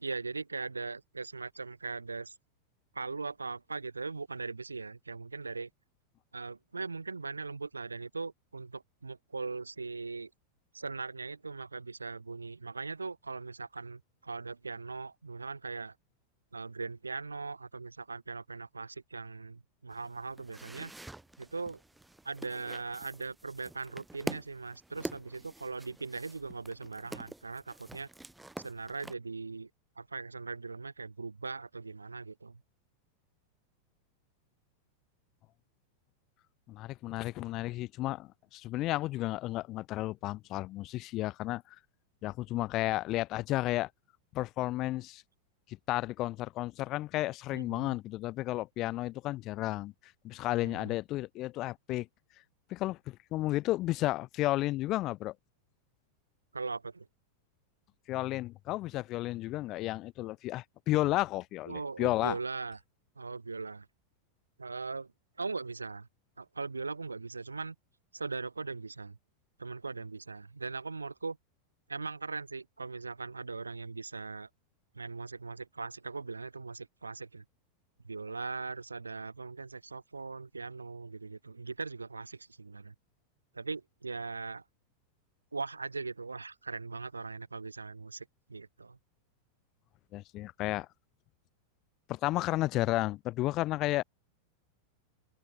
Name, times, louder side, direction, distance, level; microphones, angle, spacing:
voice 1, 0.0-2.3 2.9-5.7 6.3-10.3 10.7-15.9 16.5-20.9 21.4-21.8 22.2-28.1 28.6-29.7 30.0-32.6 47.5-47.9 50.6-51.0 56.5-57.1 61.7-62.8 63.2-63.9 64.6-65.1 65.4-66.1 66.4-67.8 68.1-69.2 69.6-71.4 71.9-74.5 74.9-77.4 78.0-82.9 83.5-84.6 85.5-89.0, right 4 dB, 80° right, 0.3 m, -40 dB
sound 1, 19.9-29.1, right 2 dB, 5° right, 1.0 m, -46 dB
voice 2, 36.7-41.8 42.2-43.9 44.3-45.2 45.7-52.1 52.7-55.3 58.1-62.4 90.1-90.9 92.1-94.0, left 17 dB, 35° left, 0.3 m, -32 dB
figure-of-eight pair, 90°, 0 cm